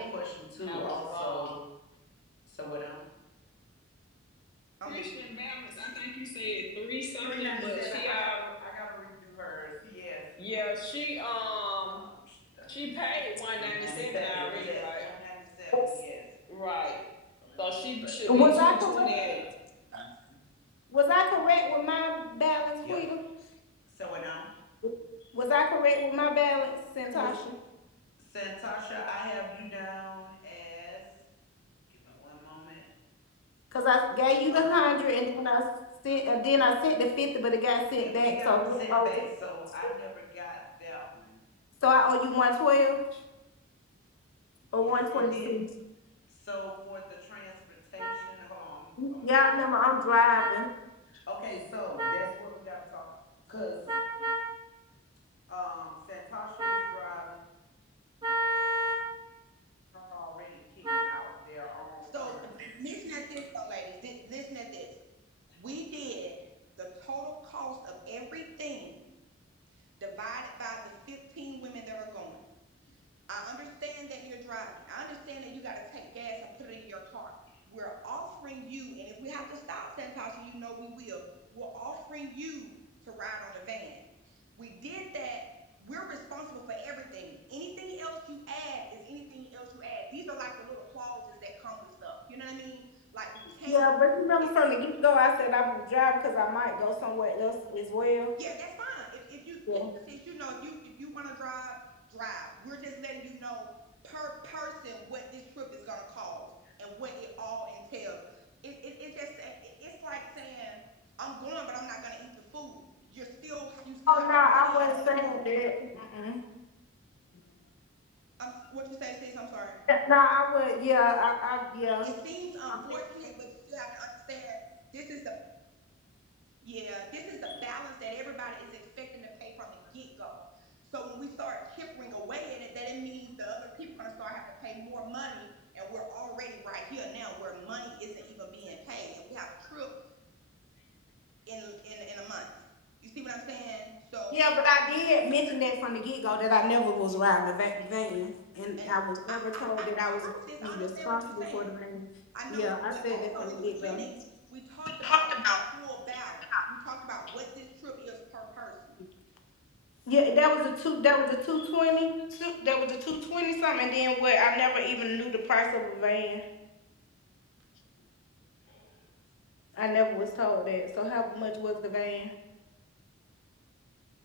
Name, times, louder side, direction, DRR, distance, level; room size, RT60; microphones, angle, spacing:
voice 1, 0.0-1.5 2.4-3.0 7.2-10.2 11.8-12.9 13.6-16.2 17.4-17.7 18.0-18.7 19.1-19.5 19.9-20.1 22.8-23.0 24.0-24.5 25.2-25.3 27.1-27.3 28.3-31.0 31.9-32.8 33.7-33.9 34.5-34.8 38.0-41.4 44.8-45.5 46.4-49.4 50.2-50.3 51.1-53.1 53.5-53.8 55.5-57.4 59.9-62.5 65.5-65.6 93.3-93.5 127.4-127.6 156.2-156.3 161.5-161.7 168.7-169.0, left 1 dB, 55° left, -1 dB, 0.7 m, -40 dB
voice 2, 0.7-1.5 4.9-8.4 10.4-12.0 12.7-15.0 16.5-17.0 17.6-19.4, left 2 dB, 20° left, 0 dB, 0.4 m, -35 dB
voice 3, 4.8-5.3 19.9-20.1 62.1-64.9 65.6-66.5 66.8-69.1 70.0-72.4 73.3-77.3 77.7-81.3 81.5-82.8 83.0-84.0 84.6-92.9 93.1-93.9 94.4-94.5 98.4-103.7 104.0-106.5 106.8-110.8 111.2-114.3 114.5-115.4 118.4-119.9 122.0-124.6 124.9-125.5 126.6-135.5 135.7-140.0 141.5-142.7 143.0-144.4 148.8-149.0 149.3-151.8 152.3-154.2 154.5-155.3 155.7-159.0, right 3 dB, 75° right, 3 dB, 0.5 m, -42 dB
voice 4, 18.3-19.2 20.9-23.2 24.8-24.9 25.3-27.3 33.7-35.6 36.0-39.1 41.8-43.0 44.7-45.7 49.0-50.7 93.7-98.3 99.7-99.9 114.1-116.4 119.9-122.1 122.9-123.0 144.3-150.2 150.6-152.1 152.5-154.0 155.0-155.6 156.5-156.6 160.1-166.4 169.8-172.3, left 4 dB, 85° left, 5 dB, 0.4 m, -26 dB
sound 1, 48.0-48.2 49.4-49.5 50.4-50.6 52.0-52.3 53.9-54.5 56.6-56.9 58.2-59.1 60.8-61.1, right 1 dB, 25° right, 0.6 m, -30 dB
3.8 x 2.4 x 3.1 m, 0.98 s
head